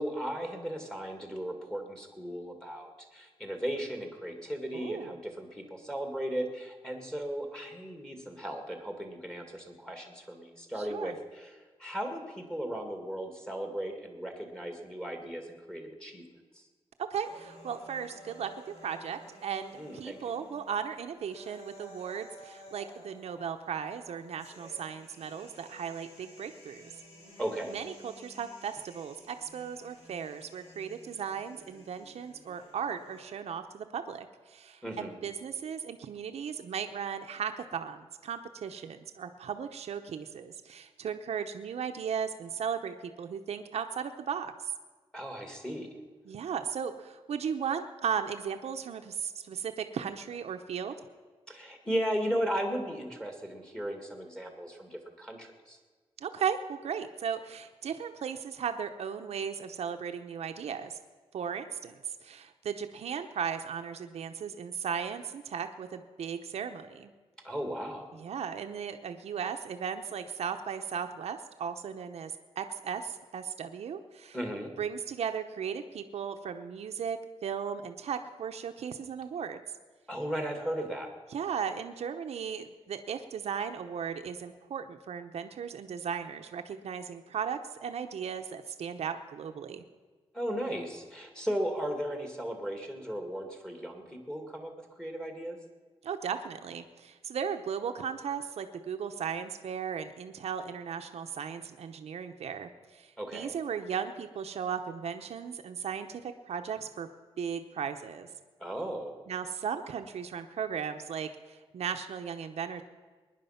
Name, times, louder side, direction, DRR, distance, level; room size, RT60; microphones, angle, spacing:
voice 1, 0.0-16.2 16.5-16.6 19.7-20.2 27.4-27.7 34.8-35.2 45.1-45.9 51.5-55.8 67.4-68.1 74.3-74.7 80.1-81.1 90.3-94.7 95.0-95.6 103.2-103.5 108.6-109.1, equal, 5° left, 4 dB, 2.1 m, -36 dB
voice 2, 4.7-5.1 10.8-11.2 17.1-18.5 18.8-26.9 27.7-44.7 46.2-50.9 56.2-61.0 61.3-67.1 68.1-74.4 74.8-79.6 81.3-89.9 96.0-107.1 107.4-108.3 109.3-112.8, right 7 dB, 80° right, 6 dB, 0.9 m, -36 dB
sound 1, 17.2-33.2, equal, 90° left, 5.0 m, -53 dB
21.0 x 10.0 x 5.8 m, 1.4 s
wide cardioid pair, 150°, 11 cm